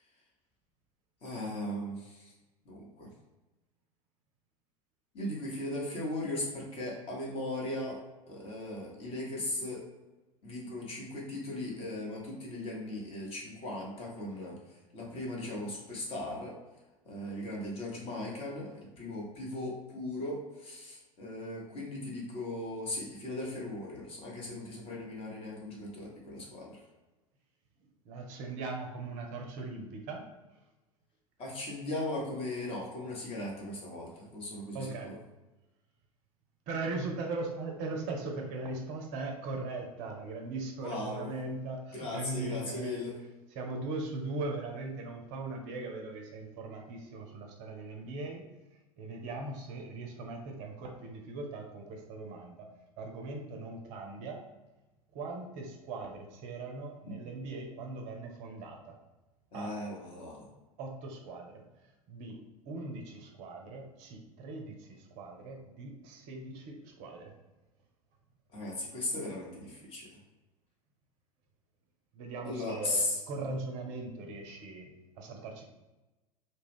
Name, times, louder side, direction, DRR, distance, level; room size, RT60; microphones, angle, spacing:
voice 1, 1.2-2.3 2.6-3.1 5.1-9.8 10.4-14.6 14.9-16.5 17.0-26.8 31.4-35.1 40.8-41.3 41.9-43.2 57.1-57.2 59.5-60.5 68.5-70.1 72.4-73.2, left 1 dB, 30° left, -3 dB, 0.9 m, -38 dB
voice 2, 28.1-30.2 34.7-35.2 36.7-43.0 43.5-48.5 49.0-52.7 53.0-54.4 55.1-59.0 59.5-59.7 60.8-62.4 62.7-67.4 72.1-75.6, right 3 dB, 45° right, 2 dB, 0.5 m, -39 dB
2.2 x 2.1 x 3.4 m, 1.1 s
figure-of-eight pair, 80°, 18 cm